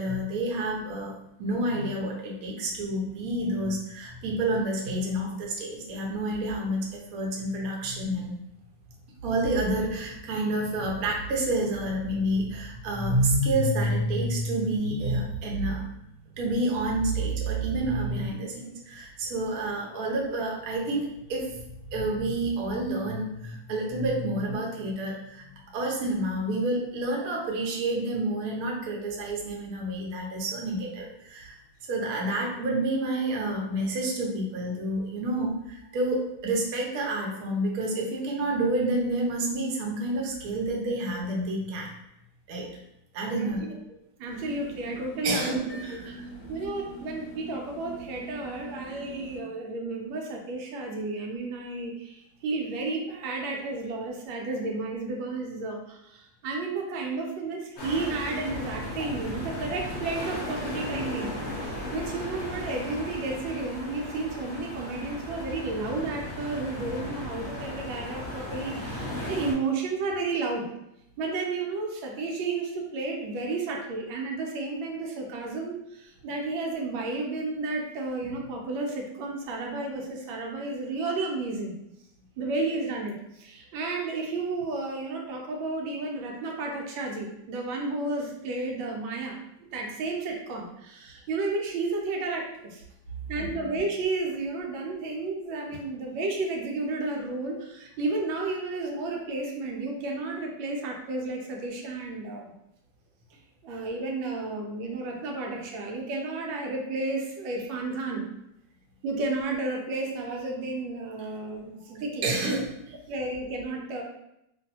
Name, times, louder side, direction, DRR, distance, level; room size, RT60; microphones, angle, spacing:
voice 1, 0.0-8.3 9.2-15.8 16.2-21.6 21.9-25.5 25.7-31.6 31.9-41.9 42.5-42.7 43.1-43.6 45.2-46.0 112.2-112.9, right 1 dB, 65° right, -1 dB, 1.0 m, -29 dB
voice 2, 43.4-43.7 44.2-46.1 46.5-70.7 71.2-81.7 82.4-92.8 93.3-102.5 103.6-108.3 109.0-112.3 113.1-114.0, right 3 dB, 90° right, 1 dB, 1.4 m, -32 dB
sound 1, 44.3-49.4, right 1 dB, 65° left, 1.0 m, -42 dB
sound 2, 57.8-69.5, left 1 dB, 45° left, 0.7 m, -36 dB
3.1 x 2.6 x 2.8 m, 0.81 s
omnidirectional pair, 2.1 m